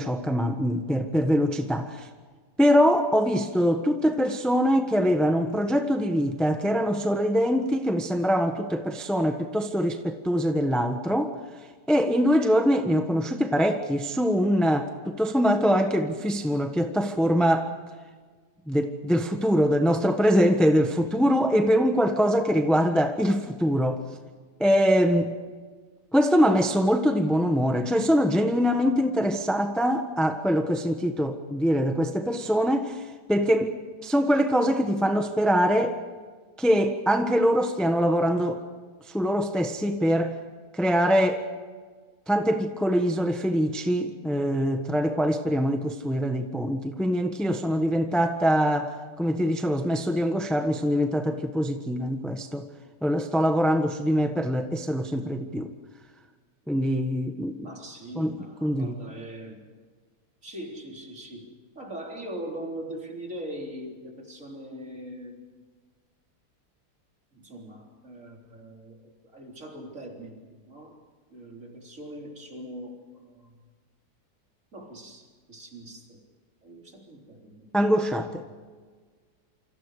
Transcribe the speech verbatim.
shock, ma per, per velocità. Però ho visto tutte persone che avevano un progetto di vita, che erano sorridenti, che mi sembravano tutte persone piuttosto rispettose dell'altro, e in due giorni ne ho conosciuti parecchi su un, tutto sommato anche buffissimo, una piattaforma de, del futuro, del nostro presente e del futuro, e per un qualcosa che riguarda il futuro. E questo mi ha messo molto di buon umore, cioè sono genuinamente interessata a quello che ho sentito dire da queste persone, perché sono quelle cose che ti fanno sperare che anche loro stiano lavorando su loro stessi per creare tante piccole isole felici, eh, tra le quali speriamo di costruire dei ponti. Quindi anch'io sono diventata, come ti dicevo, ho smesso di angosciarmi, sono diventata più positiva in questo. Sto lavorando su di me per esserlo sempre di più. Quindi, ma sì, con, con... guarda, eh, sì, sì, sì, sì. Guarda, io lo definirei le persone, insomma, eh, hai usato un termine, no? Eh, le persone sono, no, pessimiste, hai usato un termine. Angosciate.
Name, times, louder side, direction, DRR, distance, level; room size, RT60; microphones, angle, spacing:
voice 1, 0.0-2.1 2.6-11.3 11.9-17.7 18.7-24.0 24.6-25.3 26.1-36.0 36.6-38.6 39.1-40.4 40.7-41.4 42.3-52.7 53.0-55.7 56.7-57.7 58.1-59.0 77.7-78.4, equal, ahead, 6 dB, 1.2 m, -23 dB
voice 2, 57.6-59.6 60.4-65.6 67.3-71.0 71.3-73.6 74.7-76.2 76.6-77.7, right 1 dB, 50° right, 0 dB, 4.1 m, -41 dB
28.5 x 26.0 x 5.0 m, 1.5 s
omnidirectional pair, 1.8 m